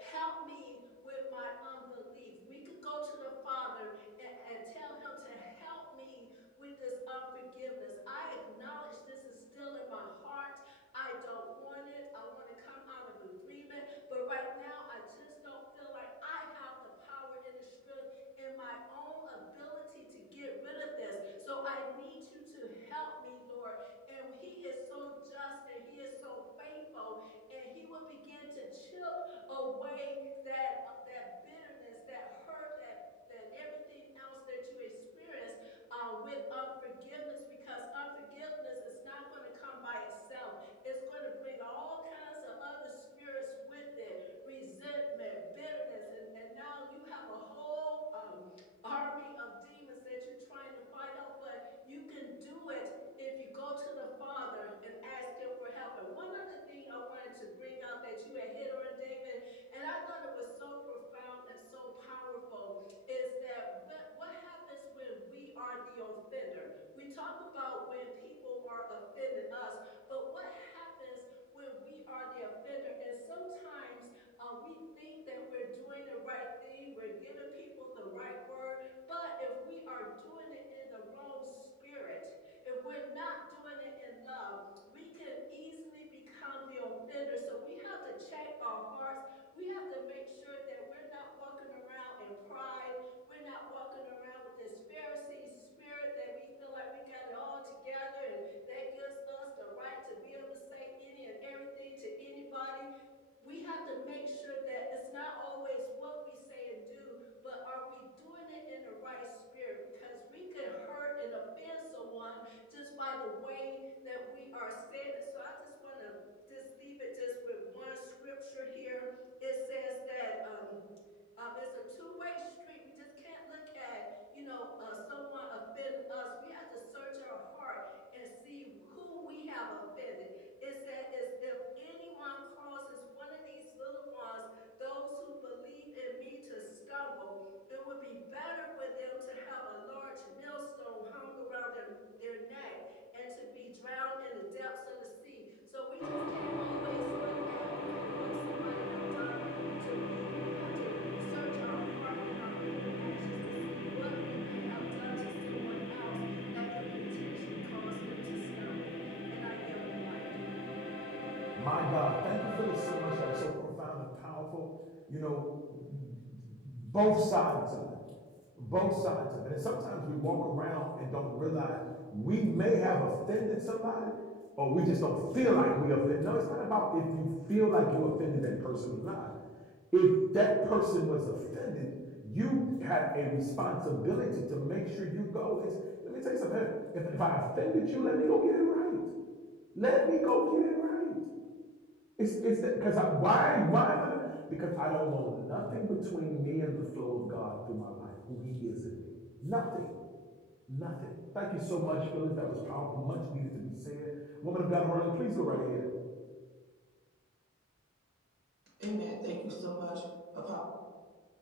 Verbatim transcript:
help me with my unbelief. We could go to the Father and, and tell him to help me with this unforgiveness. I acknowledge this is still in my heart. I don't want it. I want to come out of agreement. But right now, I just don't feel like I have the power and the strength in my own ability to get rid of this. So I need you to help me, Lord. And he is so just and he is so faithful. And he will begin to chip away that, that bitterness, that hurt, that, that everything else that you experience uh, with unforgiveness, because unforgiveness is not going to come by itself. It's going to bring all kinds of other spirits with it, resentment, bitterness, and, and now you have a whole um, army of demons that you're trying to fight out, but you can do it if you go to the Father and ask him for help. And one other thing I wanted to bring out that you had hit on, David, and I thought it was so profound and so powerful, is that what happens when we are the offender? We talk about when people are offending us, but what happens when we are the offender? And sometimes uh, we think that we're doing the right thing, we're giving people the right word, but if we are doing it in the wrong spirit, if we're not doing it in love, we can easily become the offender. So we have to check our hearts. We have to make sure that we're not walking around in pride. We're not walking around with this Pharisee spirit that we feel like we got it all together and that gives us the right to be able to say any and everything to anybody. We have to make sure that it's not always what we say and do, but are we doing it in the right spirit? Because we can hurt and offend someone just by the way that we are saying it. So I just want to just leave it just with one scripture here. It says that um, um, it's a two-way street. We just can't look at, you know, uh, someone offending us. We have to search our heart and see who we have offended. It said, if anyone causes one of these little ones, those who believe in me, to stumble, it would be better for them to have a large millstone hung around their, their neck and to be drowned in the depths of the sea. So we just can't always look at what somebody has done to me. We have to search our heart and our actions to see what we may have done to someone else that could potentially cause them to stumble. And I give them life. My God, thank you for this so much. That's so profound and powerful. You know, both sides of it. Both sides of it. And sometimes we walk around and don't realize we may have offended somebody, or we just don't feel like we offended. No, it's not about if you feel like you offended that person or not. If that person was offended, you had a responsibility to make sure you go. It's, let me tell you something. If, if I offended you, let me go get it right. Let me go get it right. It's it's because I why why because I don't want nothing between me and the flow of God through my life. Who He is in me. Nothing. Nothing. Thank you so much, Phyllis. That was powerful. Much needed to be said. Woman of God, Marlene, please go right ahead. Amen. Thank you so much, Apostle.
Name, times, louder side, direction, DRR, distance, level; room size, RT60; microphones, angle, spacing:
voice 1, 0.0-33.0 33.3-52.9 53.2-71.2 71.5-84.6 84.9-103.1 103.4-116.1 116.5-119.1 119.4-120.8 121.4-137.4 137.7-149.5 149.8-160.3, equal, 30° left, -6 dB, 1.2 m, -45 dB
sound 1, 146.0-163.5, left 1 dB, 85° left, 0.7 m, -39 dB
voice 2, 161.5-164.6 165.1-165.4 165.7-166.4 166.7-167.9 168.6-171.8 172.1-174.1 174.6-179.3 179.9-181.9 182.2-185.7 186.0-189.0 189.7-191.1 192.2-199.1 199.4-199.9 200.7-204.1 204.4-205.8, equal, 5° right, -8 dB, 0.4 m, -32 dB
voice 3, 208.8-210.0 210.3-210.6, right 1 dB, 60° right, -5 dB, 0.9 m, -38 dB
6.2 x 2.2 x 2.5 m, 1.5 s
head